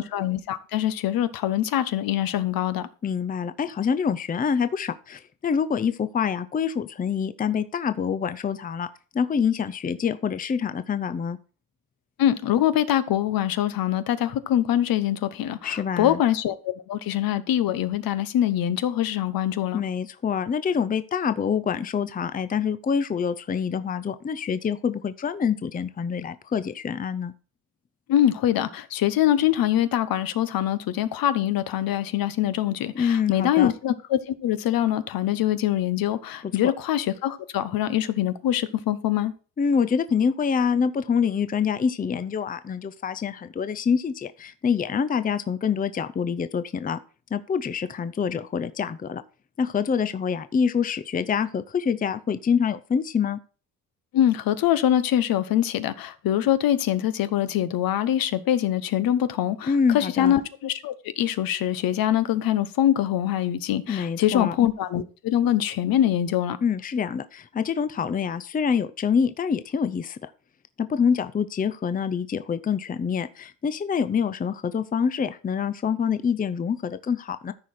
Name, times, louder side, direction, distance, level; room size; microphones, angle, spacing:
voice 1, 0.0-2.9 12.2-19.8 28.1-39.3 54.1-66.6, left 11 dB, 70° left, 0.9 m, -24 dB
voice 2, 3.0-8.9 9.1-11.4 15.6-16.2 19.7-27.3 32.9-33.7 36.4-36.5 39.6-47.0 47.3-49.2 49.6-53.4 59.7-60.4 63.9-64.6 66.6-70.2 70.8-77.5, left 6 dB, 25° left, 0.6 m, -26 dB
13.0 x 4.8 x 4.3 m
cardioid pair, 105°, 36 cm